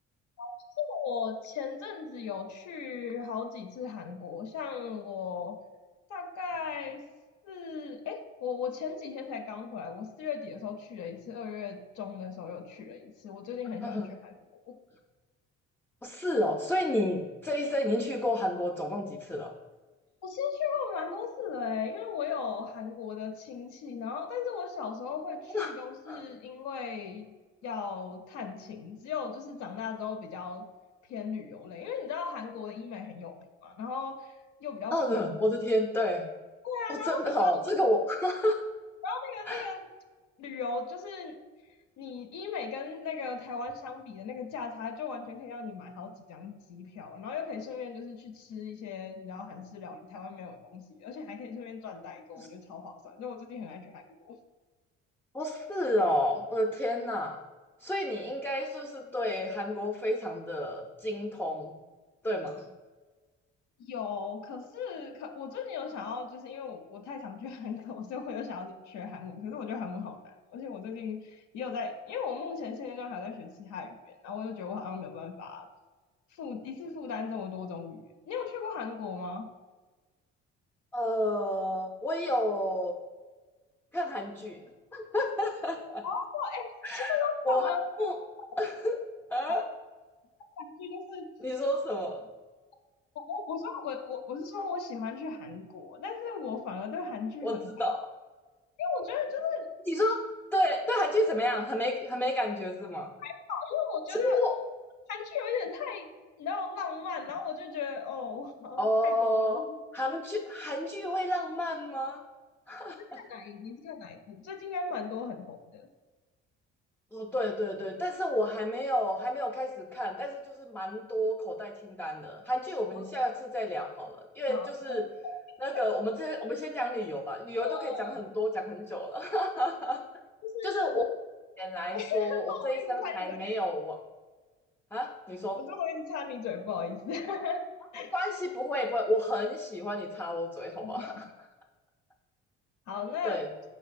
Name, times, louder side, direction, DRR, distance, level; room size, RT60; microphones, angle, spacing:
voice 1, 0.8-5.6 6.1-7.0 7.4-14.4 14.7-14.8 20.2-27.3 27.6-30.7 31.1-35.2 36.6-37.6 39.0-39.9 40.4-41.4 42.0-54.4 63.8-75.7 76.3-79.5 86.0-87.9 88.4-88.5 90.6-91.3 93.2-97.9 98.8-99.7 103.2-104.4 105.1-106.1 106.4-109.6 113.0-115.9 122.9-123.0 124.5-125.3 125.7-125.8 127.6-128.3 130.4-131.0 131.9-133.6 135.6-138.1 140.8-141.2 142.9-143.5, left 6 dB, 70° left, 7 dB, 0.5 m, -37 dB
voice 2, 16.0-19.5 25.5-25.7 26.1-26.2 34.9-36.3 36.9-38.6 39.5-39.7 52.4-52.5 55.3-57.4 57.8-61.7 62.2-62.7 80.9-82.9 83.9-84.6 84.9-86.0 86.8-87.2 87.5-87.7 88.0-88.2 88.6-89.0 89.3-89.7 91.4-92.3 97.4-98.1 99.9-100.2 100.5-103.1 104.1-104.5 108.8-109.6 109.9-112.2 112.7-113.2 117.1-125.0 125.6-130.2 130.6-131.0 131.6-134.0 134.9-135.6 138.1-141.2 143.2-143.5, left 1 dB, 5° left, 1 dB, 0.3 m, -30 dB
5.3 x 3.1 x 2.4 m, 1.3 s
supercardioid pair, 70°, 31 cm